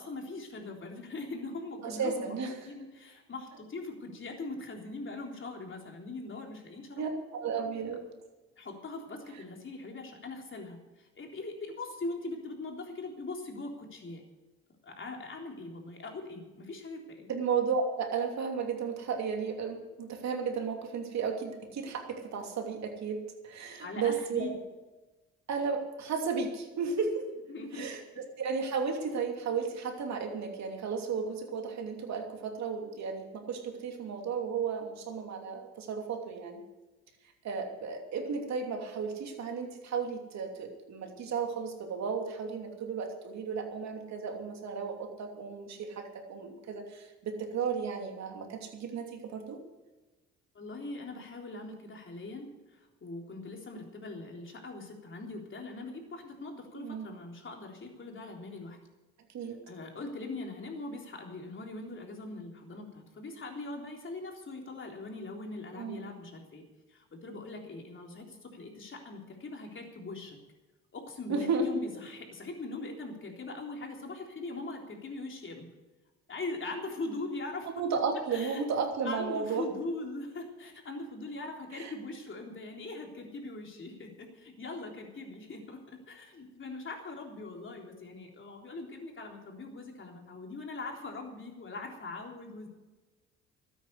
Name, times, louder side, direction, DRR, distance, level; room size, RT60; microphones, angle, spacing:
voice 1, 0.0-2.4 2.7-7.2 8.6-14.2 14.8-17.3 23.8-24.5 27.5-27.8 50.5-58.8 59.7-66.6 66.9-70.4 70.9-75.7 76.3-77.7 78.3-78.7 79.1-92.7, left 2 dB, 40° left, 1 dB, 3.7 m, -41 dB
voice 2, 1.8-2.5 6.9-8.0 17.3-24.6 25.5-27.3 27.7-36.6 37.4-49.6 56.7-57.1 59.3-59.6 65.7-66.0 71.3-71.7 77.7-79.6 81.7-81.9, right 5 dB, 60° right, 3 dB, 2.9 m, -34 dB
13.0 x 9.4 x 8.2 m, 1.2 s
hypercardioid pair, 65°, 32 cm